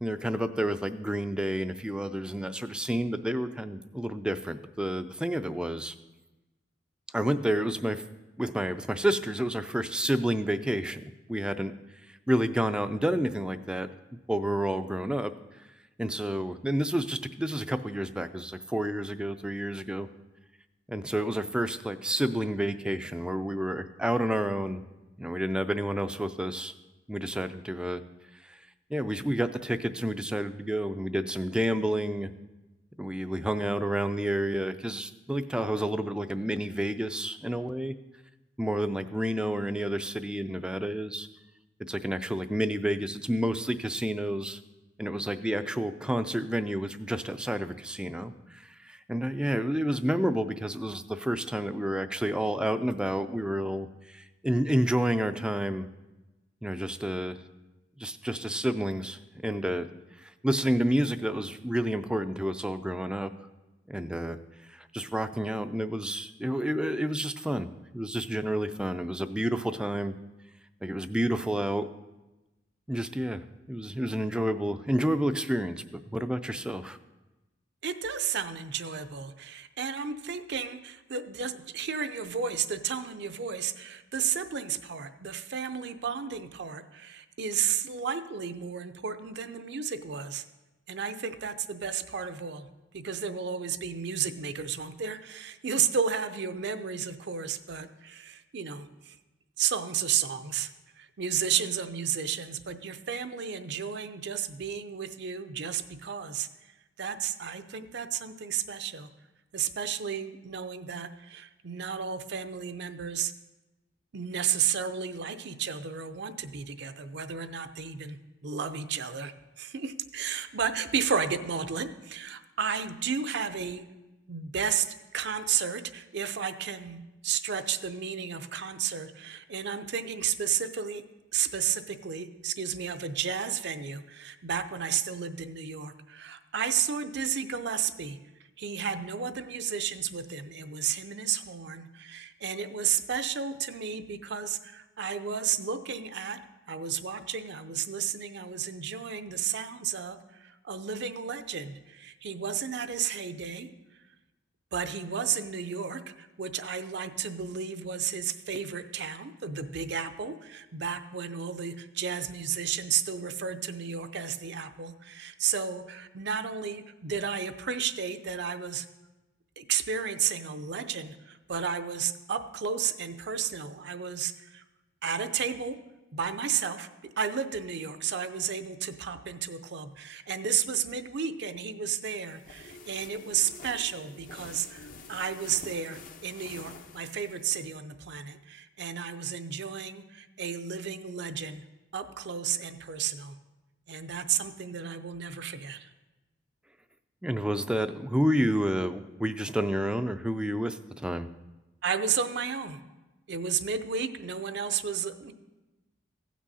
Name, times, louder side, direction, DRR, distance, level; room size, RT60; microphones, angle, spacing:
voice 1, 0.0-5.9 7.1-8.0 8.4-11.0 11.3-11.7 12.3-13.9 14.3-15.3 16.0-20.1 20.9-24.8 25.2-26.7 27.1-28.0 28.4-28.6 28.9-32.3 33.0-37.9 38.6-41.3 41.9-44.6 45.0-55.9 56.6-57.4 58.0-59.9 60.2-63.3 63.9-64.4 64.7-67.7 67.9-70.1 70.8-71.9 72.9-77.0 197.2-201.3, equal, 5° right, 10 dB, 0.3 m, -30 dB
voice 2, 77.8-90.4 90.9-92.7 92.9-99.2 99.6-100.7 101.0-106.5 107.0-109.1 109.5-113.3 114.1-119.3 119.6-123.8 124.3-131.0 131.3-138.2 138.6-146.4 146.7-153.7 154.7-168.9 169.6-174.6 175.0-175.7 176.1-176.9 177.2-191.6 191.9-193.4 193.9-195.9 201.8-202.8 203.3-205.3, right 7 dB, 65° right, 10 dB, 0.6 m, -32 dB
sound 1, 182.3-187.7, left 5 dB, 45° left, 0.6 m, -49 dB
sound 2, 182.6-186.9, left 1 dB, 70° left, 0.9 m, -53 dB
16.0 x 6.2 x 4.1 m, 1.0 s
head